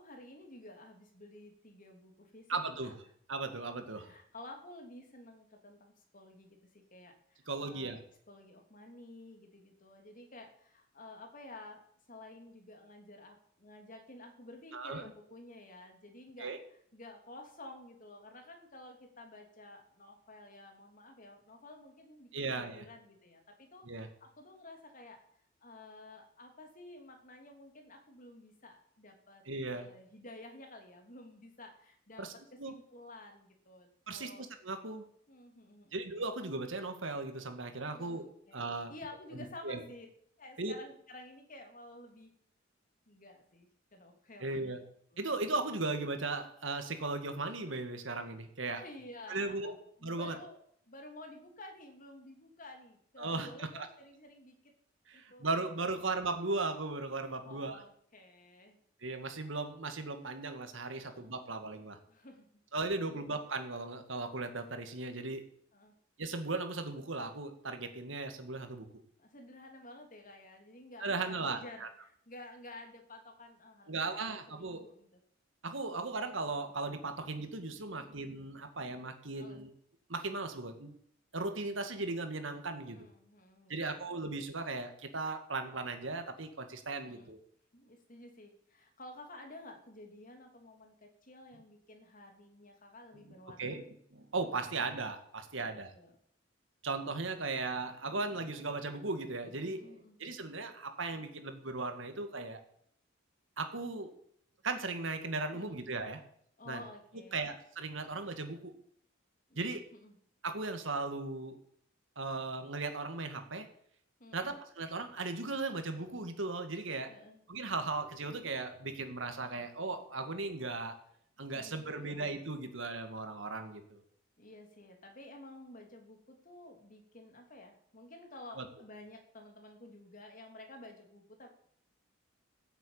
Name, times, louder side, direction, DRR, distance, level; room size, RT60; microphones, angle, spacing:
voice 1, 0.0-2.9 4.0-8.0 8.3-11.8 12.1-16.5 16.9-25.2 25.6-34.5 35.3-36.0 37.9-40.1 40.4-42.3 43.1-44.8 45.1-45.2 48.7-50.6 50.9-54.7 55.1-55.5 57.4-58.8 60.9-61.6 62.1-62.5 63.0-63.2 65.7-65.9 69.2-75.2 77.9-78.2 79.3-79.6 82.8-84.2 84.5-84.7 87.0-87.4 87.7-93.8 95.6-96.2 99.6-100.2 105.5-105.9 106.6-107.5 109.5-110.2 114.2-114.5 117.1-117.4 121.5-122.3 124.4-131.5, left 1 dB, 45° left, 4 dB, 2.9 m, -52 dB
voice 2, 2.5-2.9 3.3-4.1 7.5-8.0 14.7-15.0 16.4-16.6 22.3-22.9 23.8-24.1 29.5-29.9 32.2-32.3 32.6-32.7 34.1-35.1 35.9-38.9 39.6-39.8 40.6-40.7 44.4-44.8 45.2-48.8 49.3-49.7 50.0-50.3 53.2-53.9 55.1-57.8 59.0-62.0 62.7-65.4 66.2-68.9 71.0-71.9 73.9-74.8 75.6-79.7 80.1-81.0 81.3-83.1 83.7-87.4 93.6-93.8 94.1-95.9 96.8-102.6 103.6-104.1 104.6-106.2 106.7-106.8 107.3-108.7 109.6-109.8 110.4-111.6 112.2-113.7 114.3-117.1 117.5-121.0 121.4-124.0 128.6-128.7, right 3 dB, 75° right, 7 dB, 2.0 m, -37 dB
15.5 x 8.1 x 8.7 m, 0.66 s
head